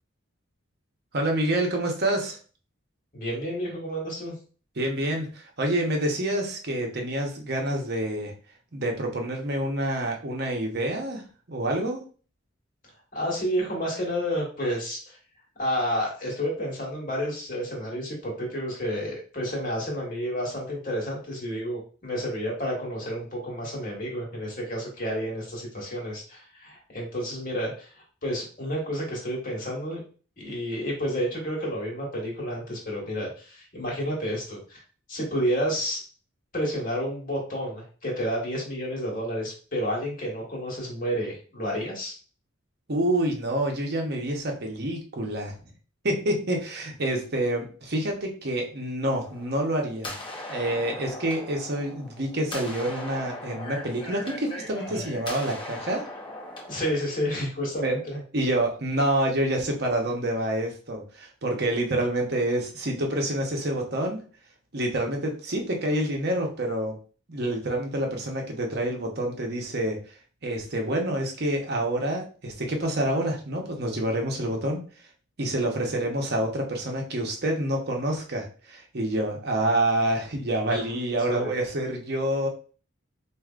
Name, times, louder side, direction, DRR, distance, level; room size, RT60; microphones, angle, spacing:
voice 1, 1.1-2.4 4.8-8.3 8.7-12.0 42.9-45.5 46.0-50.1 50.5-56.0 57.8-58.0 58.3-64.2 64.7-67.0 67.3-70.0 70.4-74.8 75.4-82.5, right 1 dB, 50° right, 2 dB, 0.9 m, -27 dB
voice 2, 3.1-4.3 13.1-15.2 15.6-30.0 30.4-34.8 35.1-36.0 36.5-42.2 54.9-55.0 56.7-58.2 80.7-80.9 81.3-81.5, equal, 40° left, -2 dB, 1.5 m, -30 dB
sound 1, 49.1-56.9, left 1 dB, 25° left, 0.7 m, -39 dB
4.8 x 2.7 x 2.4 m, 0.39 s
head